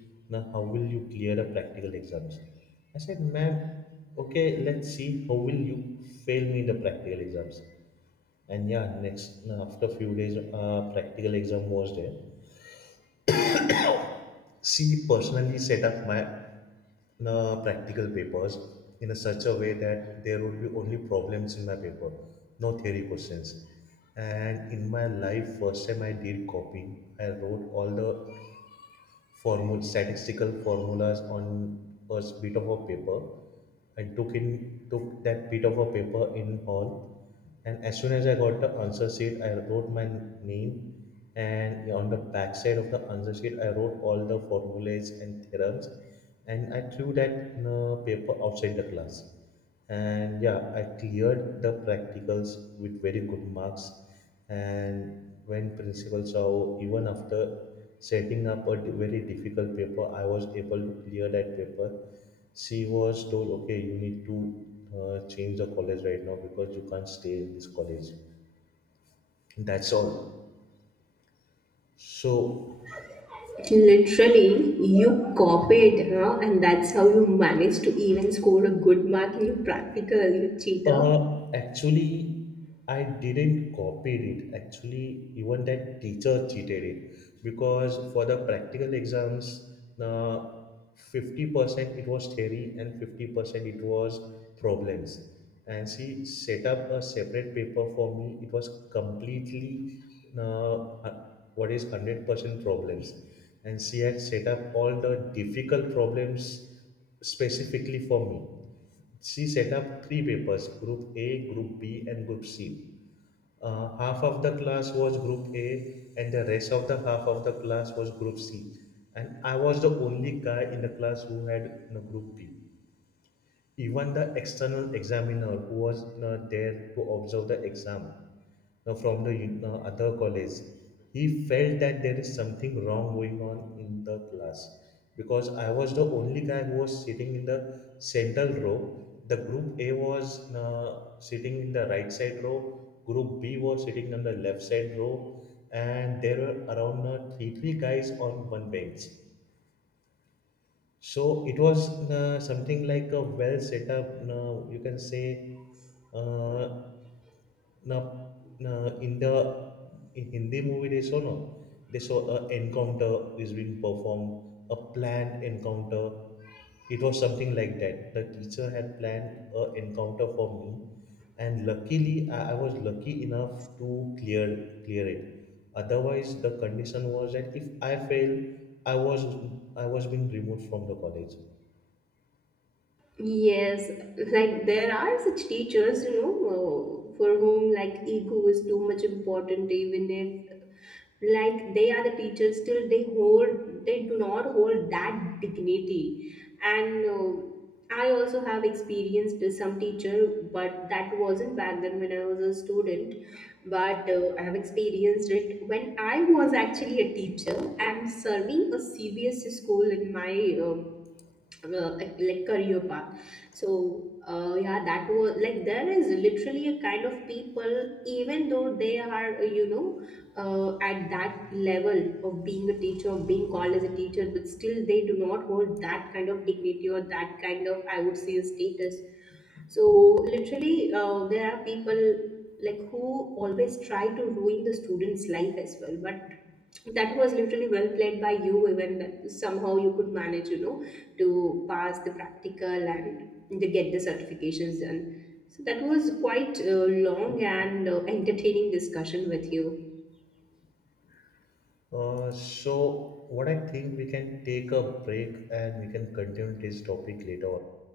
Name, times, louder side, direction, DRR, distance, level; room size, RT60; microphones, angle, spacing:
voice 1, 0.3-2.4 2.9-3.6 4.2-5.8 6.1-7.6 8.5-12.2 12.5-12.9 13.3-14.1 14.6-16.3 17.2-18.6 19.0-22.1 22.6-23.6 24.2-29.0 29.3-31.7 32.1-33.3 34.0-34.6 34.9-37.0 37.6-40.8 41.4-45.9 46.5-49.2 49.9-53.9 54.5-55.1 55.5-57.5 58.0-61.9 62.6-64.5 64.9-68.1 69.6-70.2 72.0-72.5 80.9-81.2 81.5-82.3 82.9-89.6 90.0-90.5 91.0-94.2 94.6-95.2 95.7-99.8 100.3-101.2 101.6-103.1 103.6-106.6 107.2-108.4 109.2-112.8 113.6-115.8 116.2-118.7 119.1-122.5 123.8-128.1 128.9-130.6 131.1-134.7 135.2-137.6 138.0-138.9 139.2-142.6 143.1-145.2 145.7-149.1 151.0-155.4 156.1-156.7 157.8-158.1 158.6-159.5 159.9-161.4 161.9-164.3 164.7-166.1 166.4-170.8 171.4-173.5 173.8-174.6 174.9-175.2 175.7-178.4 178.9-181.3 229.6-229.7 247.3-247.4 251.1-251.2 251.9-253.0 253.3-257.6, left 6 dB, 55° left, 12 dB, 3.6 m, -30 dB
voice 2, 72.9-81.1 183.2-190.6 190.8-197.4 197.9-210.8 211.6-220.0 220.4-229.0 229.7-232.3 232.6-236.2 236.9-243.2 243.5-245.1 245.6-249.8, equal, 5° right, 11 dB, 4.3 m, -26 dB
30.0 x 20.5 x 9.4 m, 1.2 s
cardioid pair, 90°, 20 cm